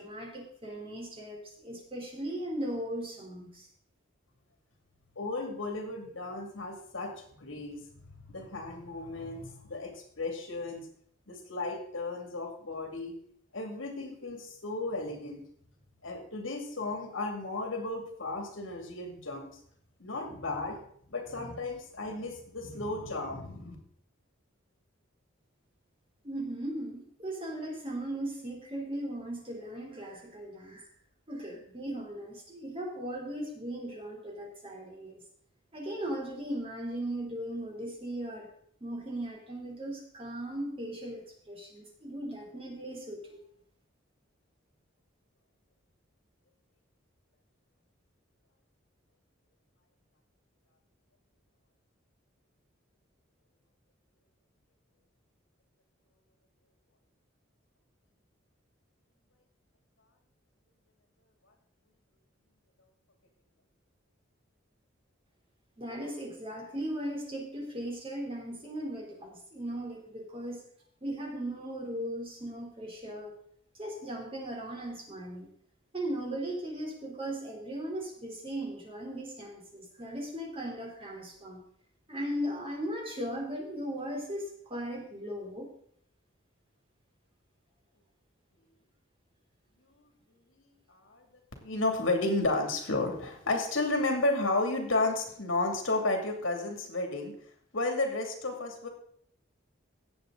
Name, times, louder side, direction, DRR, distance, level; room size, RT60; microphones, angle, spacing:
voice 1, 0.0-3.7 26.2-30.9 31.3-35.2 35.7-38.5 38.8-43.4 65.8-70.6 71.0-73.3 73.8-75.5 75.9-81.6 82.1-85.7, right 1 dB, 30° right, 0 dB, 3.6 m, -38 dB
voice 2, 5.2-7.1 7.4-7.8 8.3-10.9 11.3-13.2 13.5-15.4 16.0-19.5 20.0-20.8 21.0-23.8 90.5-91.2 91.6-97.3 97.7-98.9, left 2 dB, 75° left, 3 dB, 2.7 m, -33 dB
18.0 x 7.8 x 4.0 m, 0.64 s
head